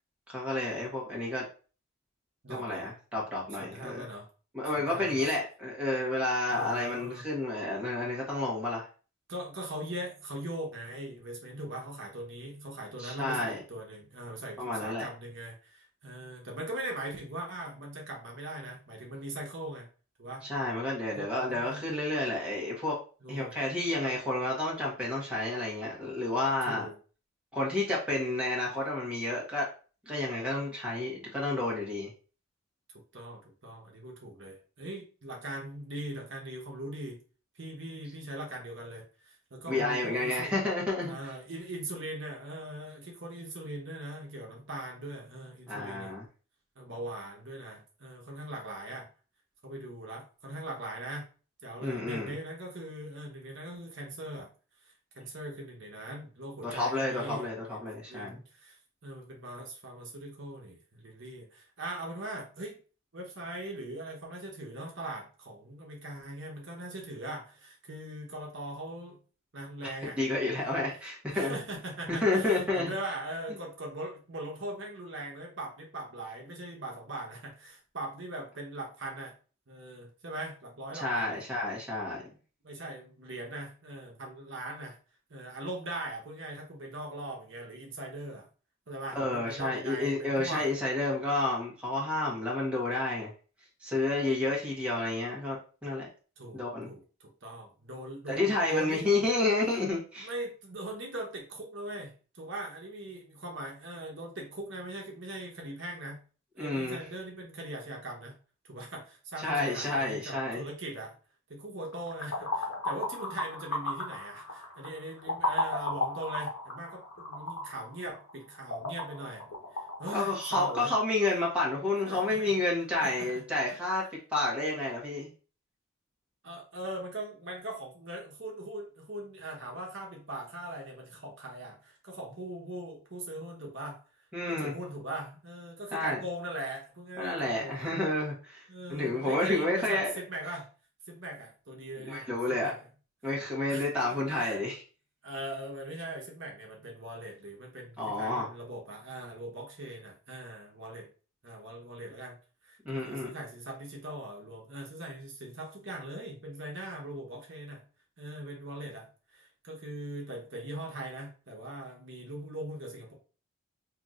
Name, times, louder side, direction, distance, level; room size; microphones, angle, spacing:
voice 1, 0.3-1.4 2.5-4.0 4.5-8.9 13.0-13.6 14.6-15.1 20.5-22.9 23.3-26.9 27.5-29.7 30.1-32.1 39.7-41.1 45.7-46.2 51.8-52.3 56.6-58.4 70.0-71.6 72.1-72.9 80.9-82.2 89.1-93.3 93.8-96.1 96.5-96.9 98.3-100.3 106.6-107.0 109.4-110.6 120.1-124.0 124.3-125.3 134.3-134.7 135.9-136.2 137.2-140.1 142.0-142.7 143.2-144.8 148.0-148.5 152.8-153.3, left 2 dB, 5° right, 1.3 m, -30 dB
voice 2, 2.4-2.9 3.6-4.3 4.7-5.4 6.5-7.2 9.3-19.9 20.2-20.5 21.1-21.8 23.2-23.5 26.7-27.0 32.9-37.2 37.5-40.5 41.0-46.2 46.8-49.1 49.6-51.2 51.6-54.5 54.8-62.8 63.1-69.2 69.5-70.2 70.5-70.8 71.3-79.3 79.7-81.4 82.6-85.0 85.3-88.5 88.9-90.7 96.4-99.1 100.2-106.2 106.5-108.4 108.6-111.2 111.5-119.4 119.7-120.9 122.1-122.6 123.0-123.4 123.7-123.8 126.4-134.0 134.5-137.9 138.7-140.7 141.1-142.8 143.7-144.6 145.2-151.1 151.4-152.3 152.6-157.8 158.2-163.1, right 1 dB, 60° right, 1.0 m, -40 dB
sound 1, 111.9-120.9, left 2 dB, 80° left, 1.2 m, -35 dB
5.8 x 2.8 x 2.5 m
head